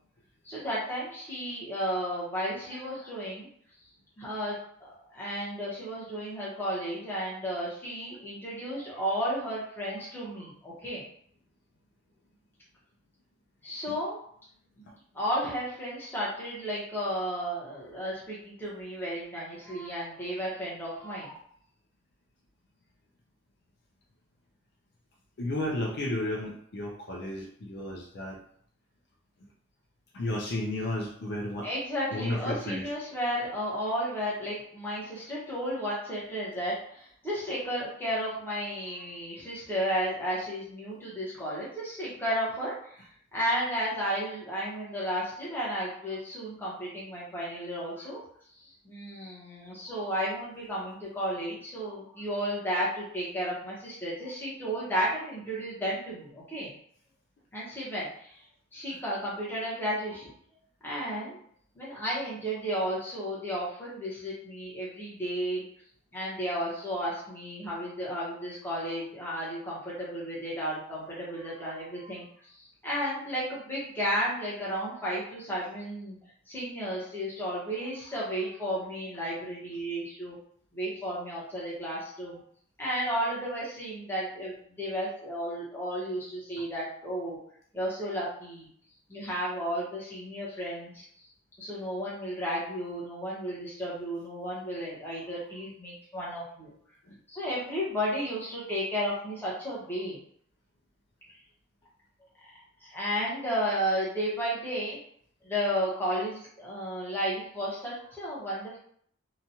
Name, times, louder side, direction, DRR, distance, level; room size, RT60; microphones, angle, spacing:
voice 1, 0.4-3.5 4.2-4.6 5.1-11.0 13.6-14.2 15.1-21.4 31.6-42.9 43.3-48.2 48.8-56.7 57.5-58.3 58.7-60.3 60.8-61.4 61.7-65.6 66.1-72.3 72.6-76.2 76.5-80.4 80.7-82.4 82.8-87.4 87.7-88.7 89.1-91.0 91.6-96.7 97.3-100.2 102.9-105.0 105.4-108.8, equal, 10° left, -7 dB, 0.9 m, -33 dB
voice 2, 25.4-28.4 30.1-31.7 32.1-32.9 58.9-59.0 97.0-97.2, left 1 dB, 50° left, -2 dB, 0.4 m, -33 dB
2.9 x 2.2 x 2.7 m, 0.63 s
head